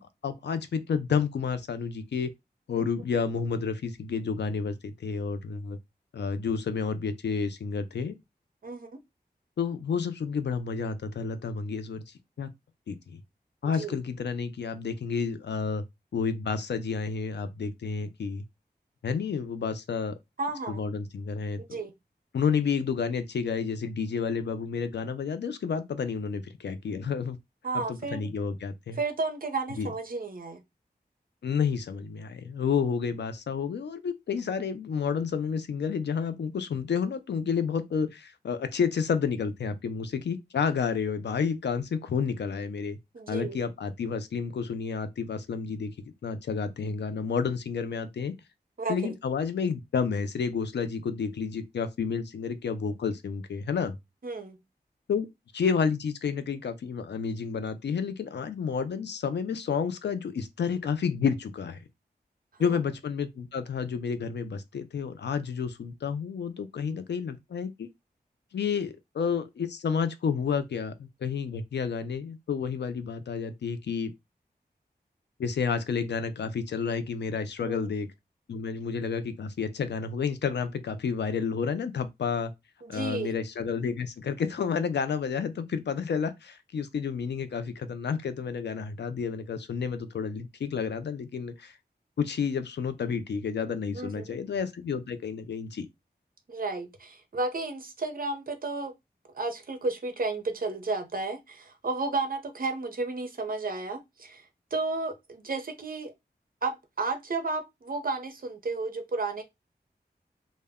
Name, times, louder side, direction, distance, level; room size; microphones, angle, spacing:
voice 1, 0.0-2.3 2.7-5.8 6.1-8.1 9.6-12.5 12.9-13.2 13.6-15.8 16.1-18.4 19.0-20.1 20.7-21.8 22.3-27.4 27.7-29.0 29.8-29.9 31.4-43.0 43.3-45.9 46.2-48.3 48.9-54.0 55.1-55.3 55.5-61.8 62.6-67.9 68.5-74.1 75.4-78.1 78.5-82.5 82.9-91.8 92.2-95.9, left 6 dB, 80° left, 0.4 m, -30 dB
voice 2, 8.6-9.0 13.6-14.0 20.4-20.8 21.7-21.9 27.6-28.3 29.0-30.6 43.1-43.6 48.8-49.1 54.2-54.6 62.6-62.8 77.6-77.9 82.8-83.3 93.9-94.4 96.5-98.9 99.3-106.1 106.6-109.4, right 3 dB, 55° right, 0.6 m, -32 dB
2.1 x 2.0 x 3.4 m
wide cardioid pair, 80°, 17 cm